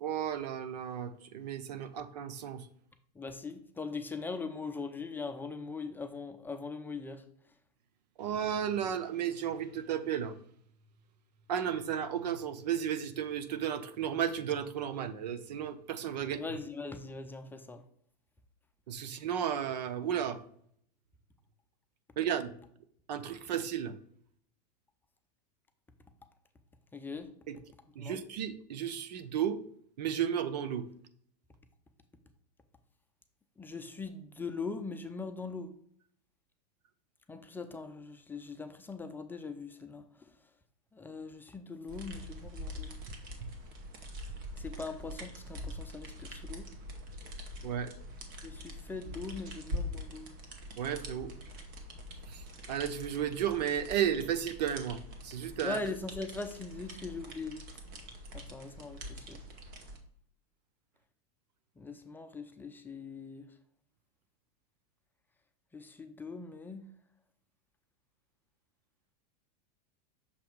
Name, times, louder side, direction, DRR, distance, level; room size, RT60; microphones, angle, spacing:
voice 1, 0.0-2.6 8.2-10.3 11.5-16.4 18.9-20.4 22.2-22.5 23.1-23.9 27.5-27.6 28.0-29.6 30.0-30.9 43.4-43.5 47.6-47.9 50.8-51.3 52.3-52.4 52.7-55.8, right 9 dB, 85° right, 12 dB, 0.7 m, -33 dB
voice 2, 3.2-7.2 16.2-17.8 26.9-27.3 28.0-28.2 33.6-35.7 37.3-40.0 40.9-42.9 44.6-46.7 48.4-50.3 55.6-57.6 58.3-59.4 61.8-63.5 65.7-66.9, left 4 dB, 10° left, 7 dB, 0.5 m, -41 dB
sound 1, 41.9-60.0, equal, 45° right, 1.3 m, -44 dB
6.5 x 2.9 x 5.2 m, 0.63 s
supercardioid pair, 125°, 21 cm